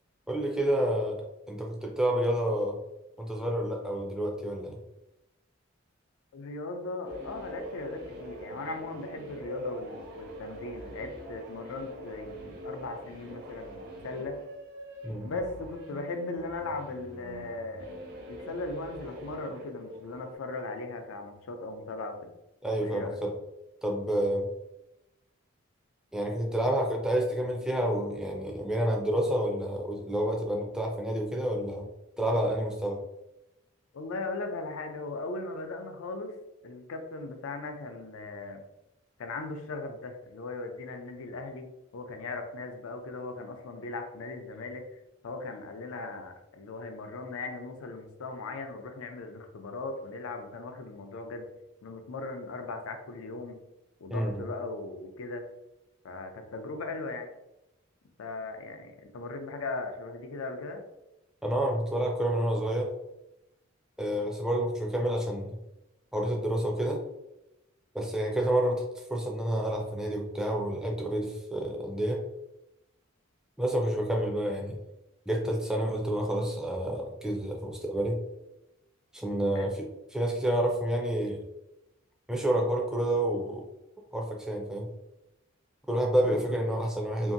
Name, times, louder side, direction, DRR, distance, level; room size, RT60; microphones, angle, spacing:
voice 1, 0.3-1.2 1.5-2.8 3.2-4.8 15.0-15.3 22.6-23.3 23.8-24.5 26.1-31.9 32.2-33.0 54.1-54.4 61.4-63.0 64.0-65.6 66.1-67.0 67.9-72.2 73.6-74.8 75.3-78.2 79.1-81.4 82.3-83.6 84.1-84.9 85.9-87.3, right 1 dB, 5° right, 1 dB, 0.3 m, -29 dB
voice 2, 6.3-14.4 15.2-17.9 18.3-22.3 22.8-23.2 33.9-36.4 36.6-38.6 39.2-41.7 41.9-44.8 45.2-51.5 51.8-53.6 54.0-55.5 56.0-57.3 58.2-60.8 64.5-64.7 79.5-79.7 86.2-86.6, left 3 dB, 85° left, 6 dB, 0.4 m, -38 dB
sound 1, 7.0-20.4, equal, 50° right, 0.6 m, -44 dB
2.7 x 2.4 x 2.5 m, 0.92 s
head